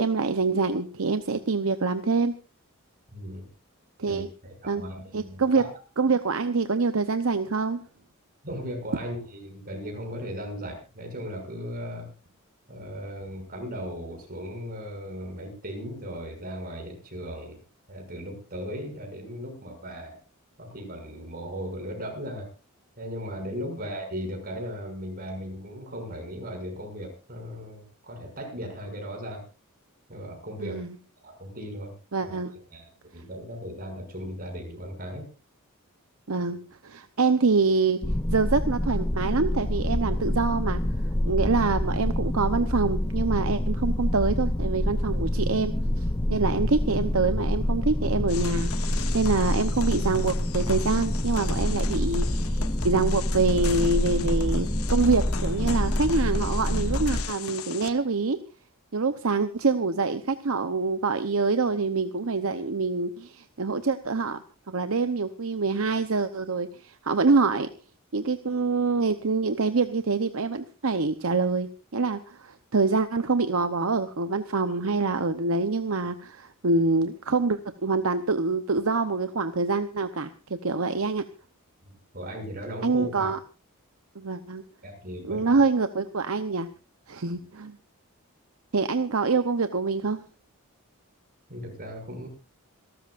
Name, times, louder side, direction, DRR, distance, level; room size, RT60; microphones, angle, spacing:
voice 1, 0.0-2.3 4.0-4.3 4.7-4.8 5.1-5.6 6.0-7.8 23.7-23.8 30.6-31.0 32.1-32.5 36.3-38.0 38.3-40.8 41.3-58.4 58.9-67.7 68.1-81.2 82.8-83.4 84.2-84.6 85.2-86.7 87.1-87.8 88.7-90.2, right 4 dB, 70° right, 9 dB, 0.8 m, -25 dB
voice 2, 3.1-3.5 4.1-4.2 4.6-5.7 8.4-12.1 12.7-17.6 17.9-20.2 20.6-22.5 23.0-29.4 30.1-30.8 31.2-31.9 32.2-32.3 32.7-32.9 33.1-35.3 41.3-41.5 82.1-83.3 84.8-85.4 91.5-92.3, equal, 45° right, 3 dB, 6.7 m, -37 dB
sound 1, 38.0-57.2, left 1 dB, 15° left, 0.8 m, -27 dB
sound 2, 48.3-57.9, left 7 dB, 75° left, 1.2 m, -38 dB
27.0 x 13.0 x 2.5 m, 0.34 s
head